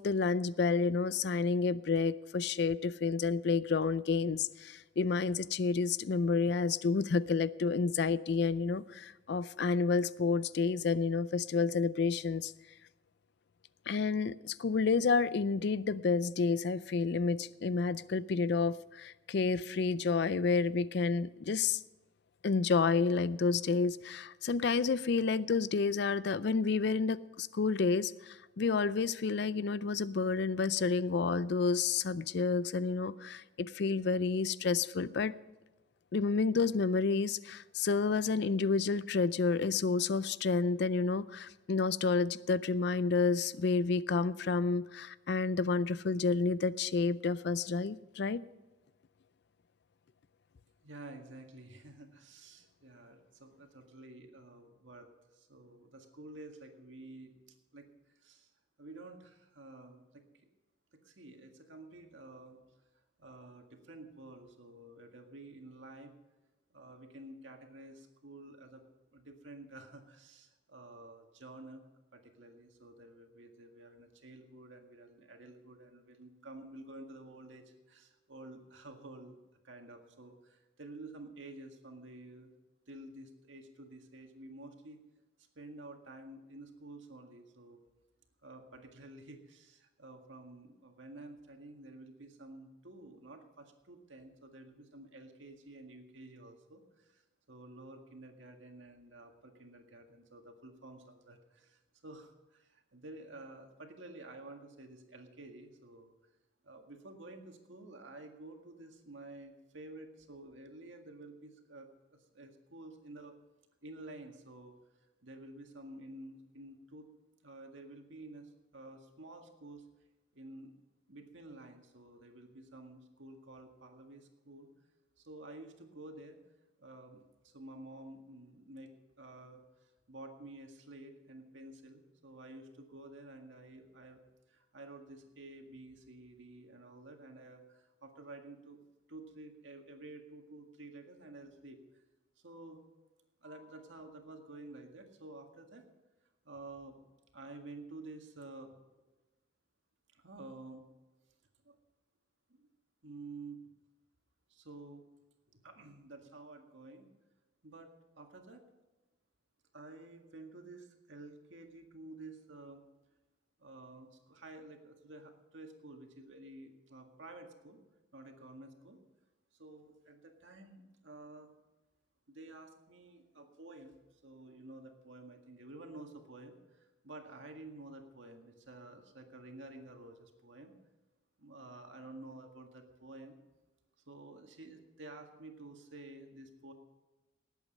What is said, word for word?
the lunch bell, you know, signing a break for shared tiffins and playground games remains a cherished memory, as do the collective anxiety and, you know, of annual sports days and, you know, festival celebrations. And school days are indeed the best days, I feel, a, mag- a magical period of carefree joy where we can just enjoy like those days. Sometimes I feel like those days are the when we were in the school days, we always feel like, you know, it was a burden by studying all those subjects, and you know, it feel very stressful. But remembering those memories serve as an individual treasure, a source of strength, and you know, nostalgic that remind us where we come from and the wonderful journey that shaped of us, right? Right? Yeah, exactly. Yeah, so that's totally uh, worth. So the school days, like we, like we don't uh, like like see, it's a complete uh, uh, different world. So at every in life, uh, we can categorize school as a different uh, uh, genre, particularly. So there will be the, we are in a childhood and we are in adulthood and we'll come we'll go into the old age, old old kind of. So there will be some ages from the till this age to this age. We mostly spend our time in the schools only. So uh, particularly uh, from when I'm studying, there will be some two, not first to ten. So there will be some L K G and U K G also. So lower kindergarten and uh, upper kindergarten. So the full forms of that. So there, uh, particularly, I want to say this L K G. So uh, before going to school, I go to this my favorite. So earlier there will be uh, uh, schools in the in lane. So there will be some in in two. Uh, there will be in a s- uh, small schools in between lines. So there will be some school called Pallavi School. So I used to go there. Um, so my mom mm, make uh, bought me a slate and pencil. So I used to go there and I I I wrote this A, B, C, D, and all that. And I, after writing two, two, three, ev- every two, two, three letters, and I'll sleep. So uh, that that's how that was going like that. So after that, uh, I went to this. Uh, uh, mm, so that's how it going. But after that, I went to this L K G to this. Uh, uh, sc- high like uh, to the hi- to a school which is very uh, private school, not a government school. So at the time, uh, they asked me a poem. So you know that poem, I think everyone knows the poem, but I didn't know that poem. It's a it's like a Ringa Ringa Roses poem. uh, I don't know about that poem. So she they asked me to say this poem.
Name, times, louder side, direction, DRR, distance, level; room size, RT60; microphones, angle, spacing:
voice 1, 0.0-12.5 13.9-21.8 22.4-35.3 36.1-48.4, left 4 dB, 60° left, 17 dB, 0.4 m, -30 dB
voice 2, 50.8-57.4 57.7-58.5 58.8-60.2 60.9-62.6 63.2-66.1 66.7-68.8 69.1-71.8 72.1-79.4 79.6-82.5 82.9-85.0 85.4-87.8 88.4-106.2 106.6-113.3 113.8-114.8 115.2-117.1 117.4-119.9 120.3-120.7 121.1-124.7 125.2-126.4 126.8-134.2 134.5-138.8 139.1-141.8 142.4-142.8 143.4-145.8 146.5-147.0 147.3-148.8 150.1-150.8 151.6-151.8 152.5-152.7 153.0-153.6 154.5-155.0 155.5-157.1 157.6-158.6 159.7-162.8 163.6-167.8 168.1-169.0 169.5-171.5 172.3-180.8 181.4-183.4 184.1-186.7, right 2 dB, 80° right, 4 dB, 1.9 m, -51 dB
19.0 x 8.2 x 5.4 m, 1.1 s
head